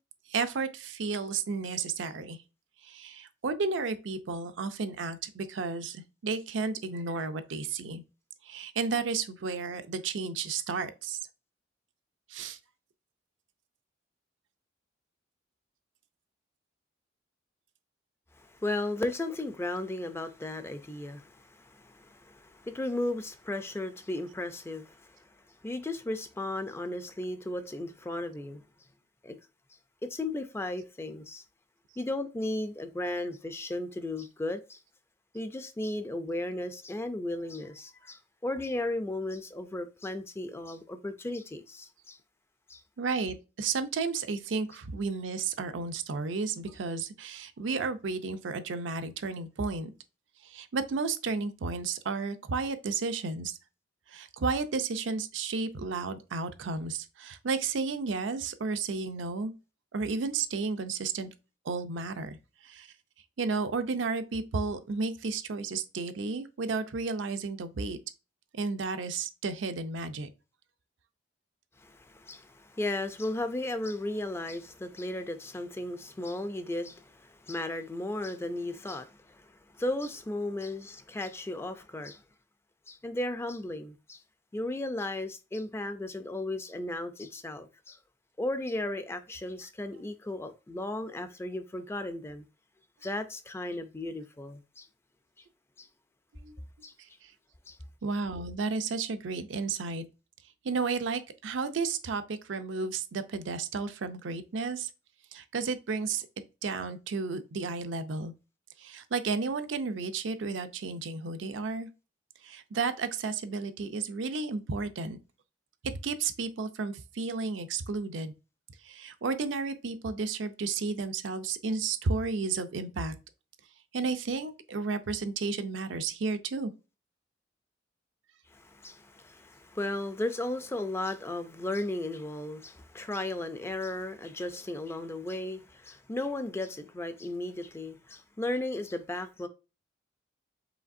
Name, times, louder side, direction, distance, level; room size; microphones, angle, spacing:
voice 1, 0.3-2.4 2.8-8.0 8.4-11.2 12.3-12.6 43.0-49.9 50.4-53.6 54.1-59.5 59.9-61.3 61.6-62.4 62.6-62.9 63.4-68.0 68.5-70.3 96.4-96.5 98.0-100.0 100.6-104.9 105.3-106.3 106.6-108.3 108.8-111.9 112.4-115.2 115.8-118.3 118.8-123.2 123.9-126.7, right 4 dB, 80° right, 0.5 m, -32 dB
voice 2, 18.4-25.3 25.6-28.6 29.2-29.4 30.0-31.4 32.0-34.8 35.3-42.2 42.7-42.8 71.8-82.2 82.9-84.2 84.5-88.0 88.4-92.4 93.0-94.9 95.8-95.9 96.8-96.9 97.7-97.8 128.5-139.5, left 1 dB, 15° left, 0.4 m, -35 dB
4.9 x 3.3 x 2.5 m
head